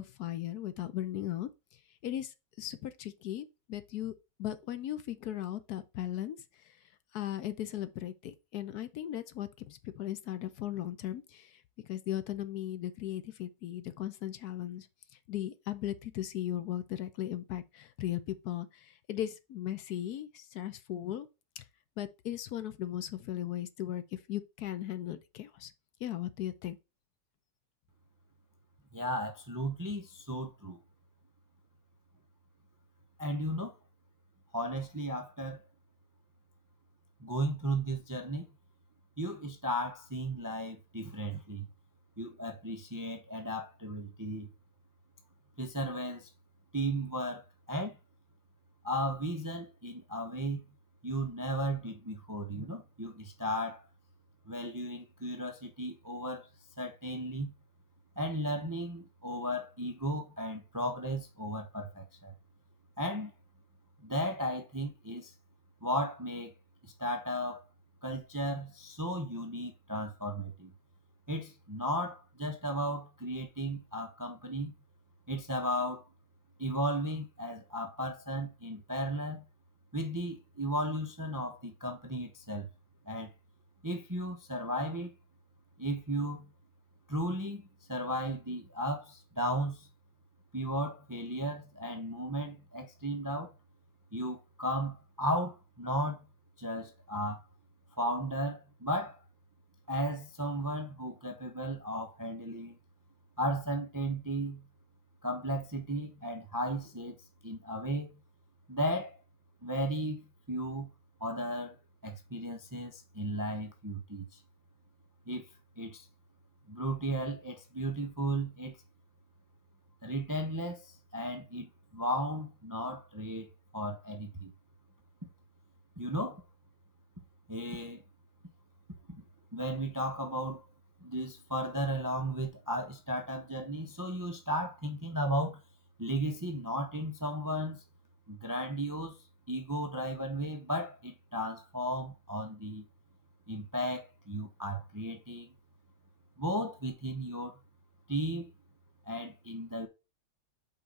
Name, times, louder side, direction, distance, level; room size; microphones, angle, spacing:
voice 1, 0.0-1.5 2.0-4.1 4.4-6.4 7.1-11.6 11.9-14.9 15.3-21.3 21.6-21.7 22.0-25.7 26.0-26.8, left 12 dB, 70° left, 1.1 m, -37 dB
voice 2, 28.9-30.8 33.2-33.7 34.5-35.6 37.2-38.4 39.2-41.7 42.2-44.5 45.6-46.3 46.7-48.0 48.8-50.6 51.0-53.9 54.5-56.5 56.8-57.5 58.2-62.3 63.0-63.3 64.0-65.3 65.8-66.5 67.0-67.6 68.0-70.7 71.3-74.7 75.3-76.0 76.6-79.4 79.9-82.7 83.1-83.3 83.8-85.1 85.8-86.4 87.1-89.9 90.5-93.5 94.1-96.2 96.6-97.4 98.0-99.2 99.9-102.8 103.4-104.6 105.2-108.1 108.7-109.2 109.6-110.9 111.2-111.8 112.0-114.4 115.3-115.4 115.8-116.1 116.7-118.8 120.0-123.5 123.7-124.5 126.0-126.4 127.5-128.0 129.1-129.2 129.5-130.6 131.0-135.6 136.0-137.8 138.3-139.2 139.5-142.8 143.5-145.5 146.4-147.6 148.1-148.5 149.1-149.9, equal, 20° right, 0.5 m, -35 dB
5.5 x 4.0 x 5.2 m
omnidirectional pair, 1.8 m